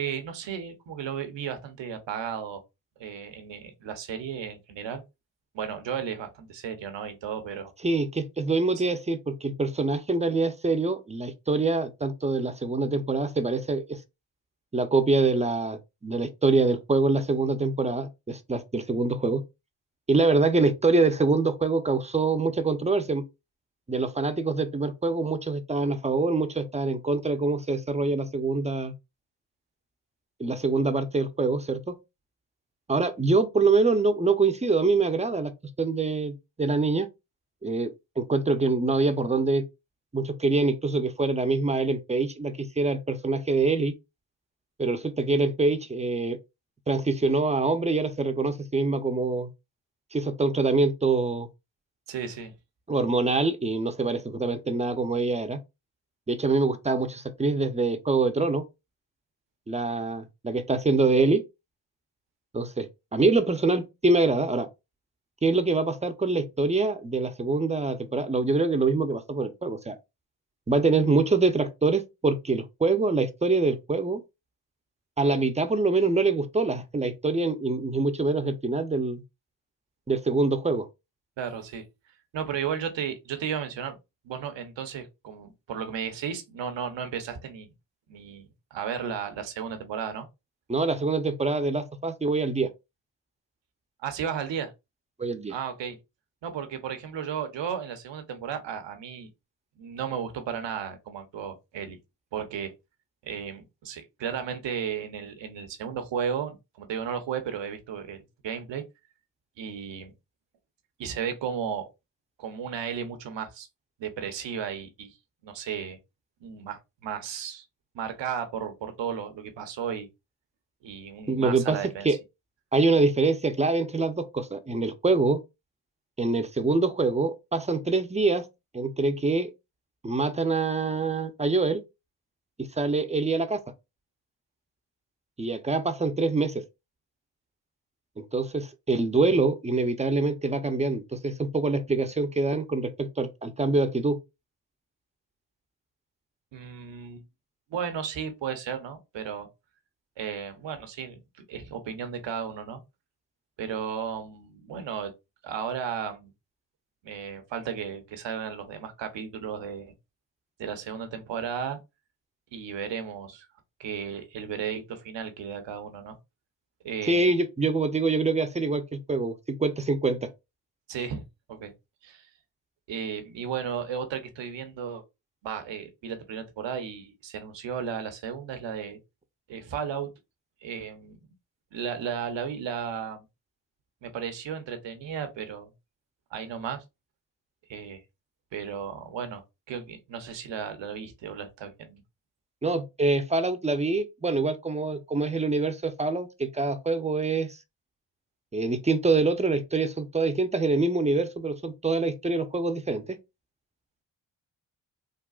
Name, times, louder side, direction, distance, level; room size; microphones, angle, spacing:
voice 1, 0.0-2.6 3.0-5.0 5.5-7.7 52.1-52.5 81.4-81.9 82.3-84.0 84.2-87.7 88.1-90.3 94.0-94.7 95.5-96.0 96.4-99.3 99.8-102.0 102.3-102.7 103.2-108.8 109.6-110.1 111.0-111.9 112.4-113.7 114.0-115.2 115.4-116.0 116.4-117.6 117.9-120.1 120.8-122.2 146.5-147.2 147.7-149.5 150.2-151.2 151.5-152.8 153.6-155.1 155.4-156.3 157.0-159.9 160.6-161.8 162.5-163.5 163.8-166.2 166.8-167.2 170.9-171.2 171.5-171.7 172.0-172.3 172.9-175.0 175.4-179.0 179.5-180.1 180.6-181.2 181.7-183.2 184.0-185.7 186.3-186.8 187.7-188.0 188.5-192.0, right 7 dB, 70° right, 0.9 m, -34 dB
voice 2, 7.8-14.0 14.7-19.4 20.1-23.2 23.9-28.9 30.4-32.0 32.9-35.5 35.8-37.1 37.6-39.6 40.1-43.9 44.8-46.4 46.9-49.5 50.1-51.5 52.9-55.6 56.3-58.6 59.7-61.4 62.5-64.7 65.4-70.0 70.7-74.2 75.2-79.2 80.1-80.9 90.7-92.7 95.2-95.6 121.3-121.8 122.0-122.2 122.7-125.4 126.2-128.4 128.7-129.5 130.0-131.8 132.8-133.6 135.4-136.6 138.2-144.2 167.1-170.3 192.6-197.5 198.5-203.2, right 3 dB, 15° right, 0.6 m, -25 dB
3.7 x 2.3 x 2.4 m
supercardioid pair, 45°, 45 cm